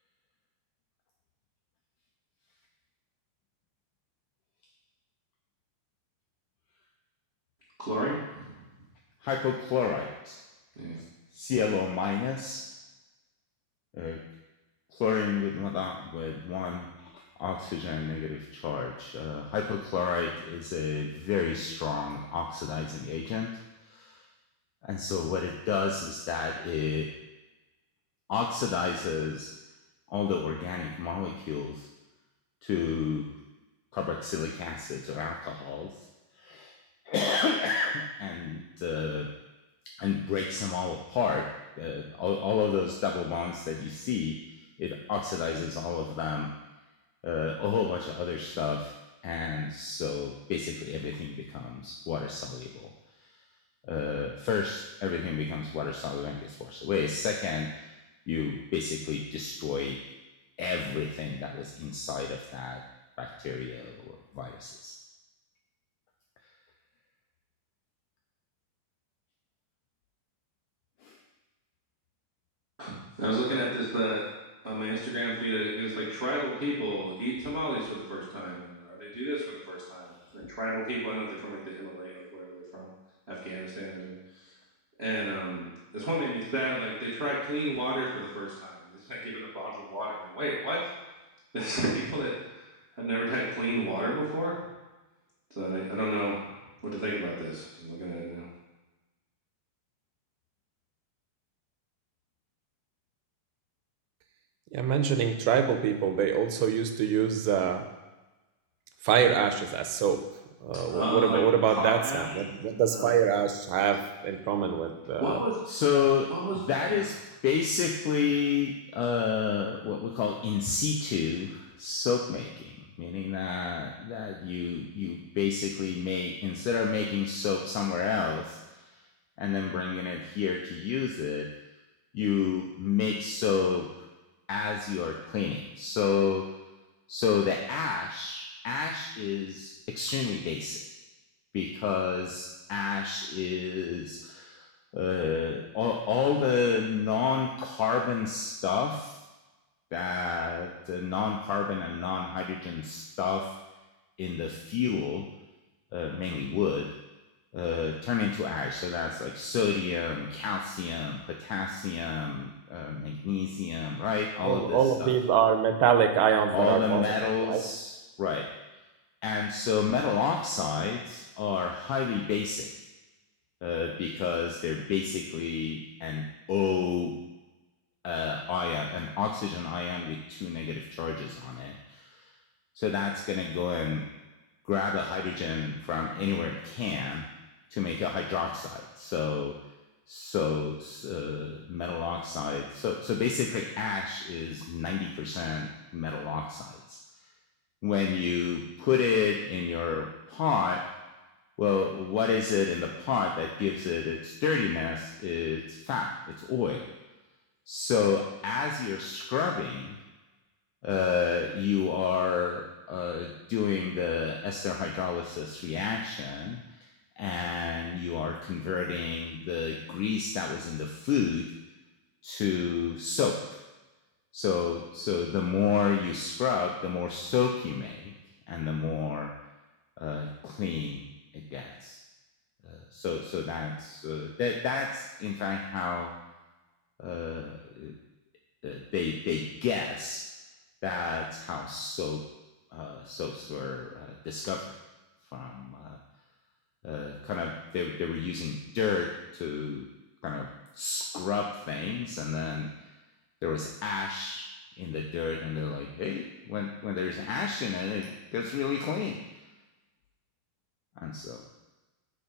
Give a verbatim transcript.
Chlorine? Hypochlorite. Yeah. ClO minus. Uh, chlorine with one, with one oxygen negative charge. Uh, hypochlorite is a very strong oxidizing agent. And so what it does is that it oxidizes all the organic molecules to carboxylic acids or alcohols and uh, and breaks them all apart. Uh, all, all of those double bonds that you see, it oxidizes all of them, uh, a whole bunch of other stuff, and so basically everything becomes water soluble. Uh, first, everything becomes water soluble and gets washed away. Second, you basically destroy everything that was inside of that bacteria or viruses. I was looking at this uh, on my Instagram feed, and it was like tribal people eat tamales for the first time, or they do this for the first time. And tribal people, I don't know if they're from like the Himalayas, wherever they're from, Afghanistan. And um, this one made me sad, like they tried clean water for the first time. They just like give it a bottle of water. Like, wait, what? There's some people that have never had clean water before. So I, I don't know what to think about this. I'm looking at it now. Yeah, mentioning tribal people, they also used to use uh, fire ashes as soap. Uh, what, what about, what about that, Sam? What, what does fire ash have in common with? Uh... So that is basically uh, what we call in situ soap making, meaning that that you you basically make, instead of making soap somewhere else and then bringing it here to use it, you make soap as you're cleaning. So so the ash ash is extremely basic because ash is uh, all, all the non-carbon stuff, that the non-carbon and non-hydrogen stuff in the fuel, uh, mainly wood, uh, turn into ash. So that's like sodium, calcium, potassium, uh, magnesium, right? All, all of this all stuff. Of these are metallic ions. All the metals, right? And so metal oxides are highly basic uh, because they're basically an O uh, ion, an oxygen ion with two negative charges on it. So that's going to go and grab a hydrogen from anywhere it can to make a hydroxide. So, so uh, metal oxide. So, so basically, ash is ninety percent metal oxides. When you put it in your pot, well, what is it in the pot that gives it its dirtiness? It's fat, it's oil. So as you're scrubbing, uh, you are uh, doing the ester hydrolysis reaction, and you are converting the grease that was in the food to soap. So, so the more you scrub, the more soap you make, and the more uh, clean it gets. Uh, so, so that's uh, that, that's in fact how uh, they they guess that's how soap uh, soaps were uh, discovered from. Uh, uh, kind of they they were using dirt to kind of scrub things, and then there was ash in the dirt, and they're like, hey, when, when there's ash in it, it gets really clean. And so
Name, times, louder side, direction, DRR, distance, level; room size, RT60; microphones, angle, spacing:
voice 1, 7.8-8.5 10.7-11.0 72.8-74.2 74.6-82.9 83.3-84.2 84.4-84.5 85.0-85.7 85.9-90.8 91.5-94.5 95.5-96.5 96.8-98.5 110.9-111.4 111.7-112.4 112.9-113.1 115.2-115.6 116.3-116.6 116.9-117.1, right 1 dB, 60° right, -7 dB, 0.6 m, -32 dB
voice 2, 9.2-10.3 11.3-12.6 13.9-14.2 14.9-16.9 17.1-23.5 23.9-24.2 24.8-27.1 28.3-29.5 30.1-31.9 32.6-33.3 33.9-35.9 36.4-36.7 37.1-39.3 40.0-41.5 41.8-44.3 44.8-46.5 47.2-48.9 49.2-52.9 53.8-57.9 58.3-60.0 60.6-62.8 63.2-64.9 71.0-71.2 80.4-80.5 115.7-116.3 116.7-117.1 117.4-122.7 123.0-128.6 129.4-131.5 132.1-133.9 134.5-136.4 137.1-140.8 141.5-144.7 144.9-149.2 149.9-153.5 154.2-155.3 155.9-156.9 157.5-165.2 166.5-168.5 169.2-172.7 173.6-177.1 178.0-182.3 182.8-184.0 184.7-187.2 187.7-189.5 190.1-197.0 197.8-200.8 201.6-206.9 207.7-210.0 210.8-216.6 217.2-221.5 222.2-223.6 224.3-228.1 228.5-229.3 230.0-231.1 231.3-232.0 232.6-236.1 237.0-237.9 238.6-240.2 240.8-242.2 242.7-244.6 245.3-246.0 246.8-249.8 250.2-250.5 250.7-252.7 253.4-254.5 254.8-259.2 261.0-261.4, left 6 dB, 90° left, 2 dB, 1.8 m, -30 dB
voice 3, 104.7-107.8 109.0-110.2 110.6-115.3 164.4-167.1 167.4-167.6, right 8 dB, 80° right, 7 dB, 2.5 m, -25 dB
8.8 x 5.4 x 5.3 m, 1.1 s
omnidirectional pair, 4.4 m